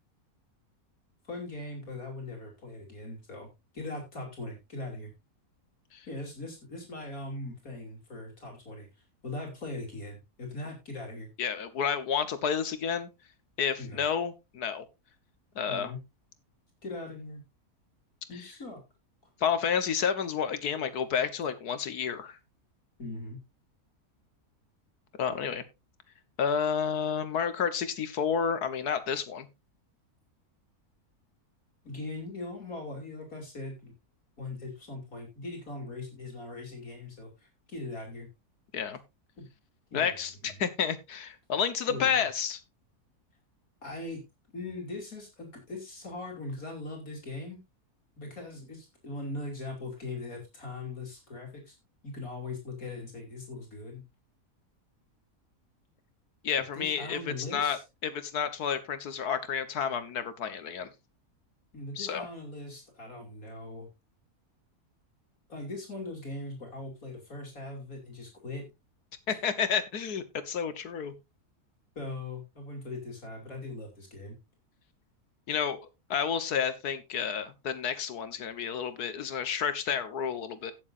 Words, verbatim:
Fun game, but I would never play it again. So get it out the top twenty. Get out of here. Yeah, this this this my um thing for top twenty. Will I play it again? If not, get out of here. Yeah, would I want to play this again? If No. no, no. Uh, No. Get out of here. You suck. Final Fantasy seven's one- a game I go back to like once a year. Hmm. Um, anyway, uh, Mario Kart sixty-four. I mean, not this one. Again, you know, I'm all, you know, like I said, one at some point, Diddy Kong Racing is my racing game, so get it out of here. Yeah. Get out of here, Next, man. A Link to the Get out. Past. I mm, this is a it's a hard one because I love this game because it's one another example of games that have timeless graphics. You can always look at it and say this looks good. Yeah, for But me, this if on the it's not list, if it's not Twilight Princess or Ocarina of Time, I'm never playing it again. but this So, on the list, I don't know. Like this is one of those games where I will play the first half of it and just quit. that's so true. So I wouldn't put it this high, but I do love this game. You know, I will say I think uh, the next one's going to be a little bit is going to stretch that rule a little bit.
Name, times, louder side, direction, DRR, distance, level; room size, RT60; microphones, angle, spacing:
voice 1, 1.2-3.5 3.7-5.1 6.1-8.9 9.2-11.3 13.8-14.0 15.7-16.0 16.8-17.4 18.3-18.8 23.0-23.4 31.8-33.9 34.4-38.3 39.4-39.5 39.9-40.2 40.4-40.6 41.9-42.2 43.8-47.6 48.2-51.8 52.0-54.0 56.8-57.8 61.7-63.9 65.5-68.7 72.0-74.4, left 2 dB, 65° left, 0 dB, 3.5 m, -40 dB
voice 2, 11.4-13.1 13.6-14.8 15.5-15.9 19.4-22.4 25.2-25.6 26.4-29.5 38.7-39.0 39.9-42.6 56.4-60.9 62.0-62.3 69.3-71.1 75.5-75.8 76.1-80.7, left 7 dB, 90° left, 11 dB, 1.7 m, -30 dB
17.5 x 7.1 x 2.6 m, 0.24 s
omnidirectional pair, 1.6 m